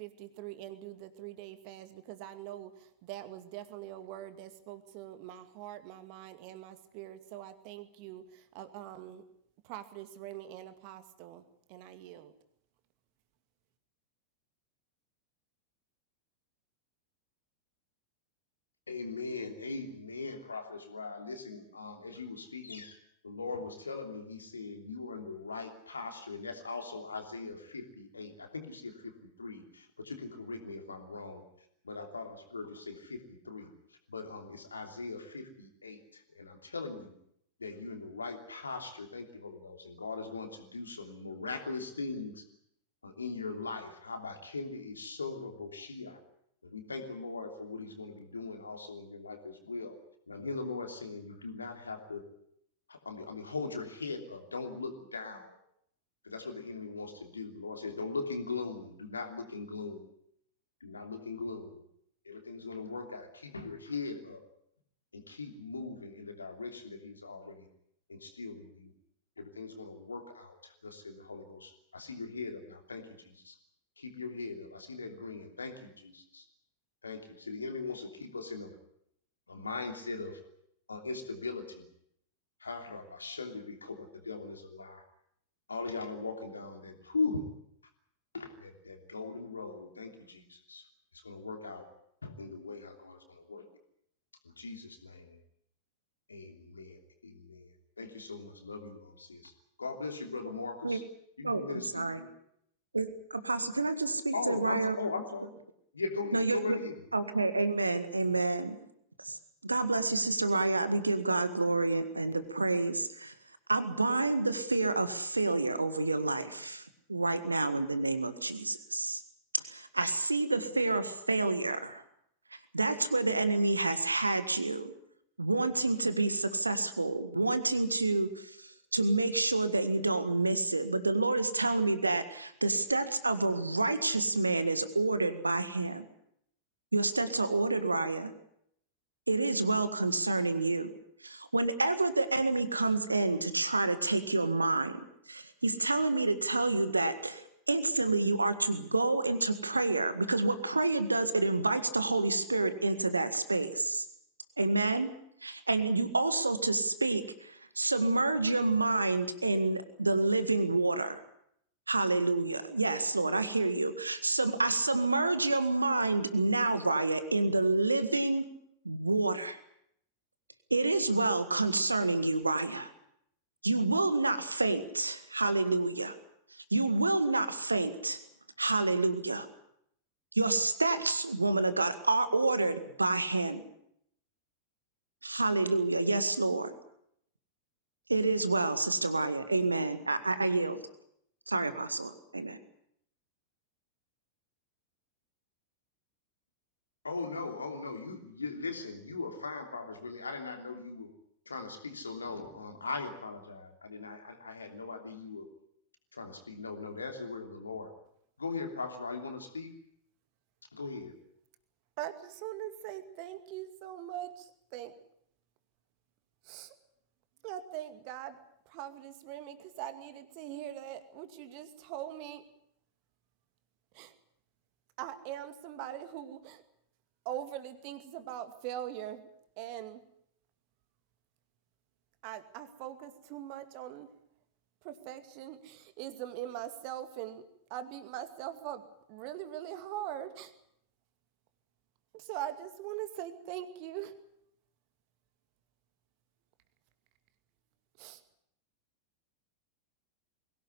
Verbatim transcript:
fifty-three and do the three-day fast, because I know that was definitely a word that spoke to my heart, my mind, and my spirit. So I thank you, uh, um, Prophetess Remy and Apostle, and I yield. Amen. Amen, Prophetess Rod. Listen, um, as you were speaking, the Lord was telling me, he said, you are in the right posture. And that's also Isaiah fifty-eight. I think you said fifty-three, but you can correct me if I'm wrong. But I thought I heard you say fifty-three. But um, it's Isaiah fifty-eight. And I'm telling you that you're in the right posture. Thank you, Holy Ghost. And God is going to do some miraculous things uh, in your life. How about Kendi is so of Boshia? We thank the Lord for what he's going to be doing also in your life as well. And I'm hearing the Lord saying you do not have to, I mean, I mean hold your head up. Don't look down. Because that's what the enemy wants to do. The Lord says, don't look in gloom. Do not look in gloom. Do not look in gloom. Everything's going to work out. Keep your head up and keep moving in the direction that he's already instilled in you. Everything's going to work out. Thus says the Holy Ghost. I see your head up now. Thank you, Jesus. Keep your head up. I see that green. Thank you, Jesus. Thank you. See, the enemy wants to keep us in a, a mindset of uh, instability. Ha ha, I shouldn't be caught. The devil is a lie. All of y'all are walking down that, whew, that, that golden road. Thank you, Jesus. It's going to work out in the way I know it's going to work. In Jesus' name, amen. Amen. Thank you so much. Love you, Mom, sis. God bless you, Brother Marcus. You oh, I'm sorry. Apostle, can I just speak oh, to Ryan? Oh, I'm sorry. Yeah, go ahead. No, go right ahead. Okay, amen, amen. God bless you, Sister Raya. We give God glory and, and the praise. I bind the fear of failure over your life right now in the name of Jesus. I see the fear of failure. That's where the enemy has had you, wanting to be successful, wanting to to make sure that you don't miss it. But the Lord is telling me that the steps of a righteous man is ordered by him. Your steps are ordered, Raya. It is well concerning you. Whenever the enemy comes in to try to take your mind, he's telling me to tell you that instantly you are to go into prayer, because what prayer does, it invites the Holy Spirit into that space. Amen. And you also to speak, submerge your mind in the living water. Hallelujah. Yes, Lord, I hear you. So I submerge your mind now, Raya, in the living water. It is well concerning you, Raya. You will not faint. Hallelujah. You will not faint. Hallelujah. Your steps, woman of God, are ordered by him. Hallelujah. Yes, Lord. It is well, Sister Raya. Amen. I, I, I yield. Sorry, Apostle. Amen. Oh, no. Oh, no. You, you listen, you were fine, Prophet. Really, I did not know you were trying to speak. So, no, um, I apologize. I did not, I, I had no idea you were trying to speak. No, no, that's the word of the Lord. Go ahead, Prophet. Ryan. You want to speak? Go ahead. I just want to say thank you so much. Thank I thank God, Prophetess Remy, because I needed to hear that, what you just told me. I am somebody who overly thinks about failure, and I, I focus too much on perfectionism in myself, and I beat myself up really, really hard. So I just want to say thank you.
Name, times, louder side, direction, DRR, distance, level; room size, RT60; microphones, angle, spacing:
voice 1, 0.0-9.2 9.6-12.3 212.0-214.9 216.4-216.7 217.4-218.4 218.7-222.4 223.9-224.1 225.0-226.6 227.2-229.3 229.6-230.0 232.2-234.1 234.8-237.4 237.7-238.8 239.1-240.5 242.1-244.1 248.0-248.2, right 12 dB, 45° right, 10 dB, 2.3 m, -42 dB
voice 2, 18.9-23.0 23.2-29.1 29.4-31.4 31.8-33.7 34.1-37.1 37.6-42.4 43.0-46.2 46.6-50.0 50.3-52.2 52.9-55.5 56.2-60.1 60.8-61.8 62.3-64.4 65.1-67.7 68.1-68.9 69.4-73.5 74.0-76.4 77.0-78.7 79.5-80.4 80.9-81.6 82.6-85.0 85.7-87.4 88.3-90.8 91.2-91.9 92.2-93.6 94.6-95.4 96.3-97.7 98.0-99.5 99.8-101.0 101.4-102.3 104.3-105.5 105.9-106.9 197.0-201.1 201.5-205.5 206.1-207.9 208.4-209.7 210.7-211.1, left 4 dB, 75° left, 6 dB, 3.0 m, -40 dB
voice 3, 101.4-102.2 102.9-105.0 106.3-106.8 107.1-108.8 109.2-109.4 109.6-113.3 113.7-116.8 117.1-119.2 119.5-122.0 122.7-124.9 125.4-136.1 136.9-138.3 139.3-140.9 141.2-145.0 145.3-154.1 154.6-155.1 155.4-161.2 161.9-168.5 168.8-169.6 170.7-172.9 173.6-176.2 176.5-178.2 178.6-179.5 180.4-183.6 185.2-186.7 188.1-190.8 191.5-192.6, right 3 dB, 80° right, 12 dB, 1.8 m, -28 dB
22.0 x 17.5 x 9.9 m, 0.71 s
figure-of-eight pair, 90°, 0 cm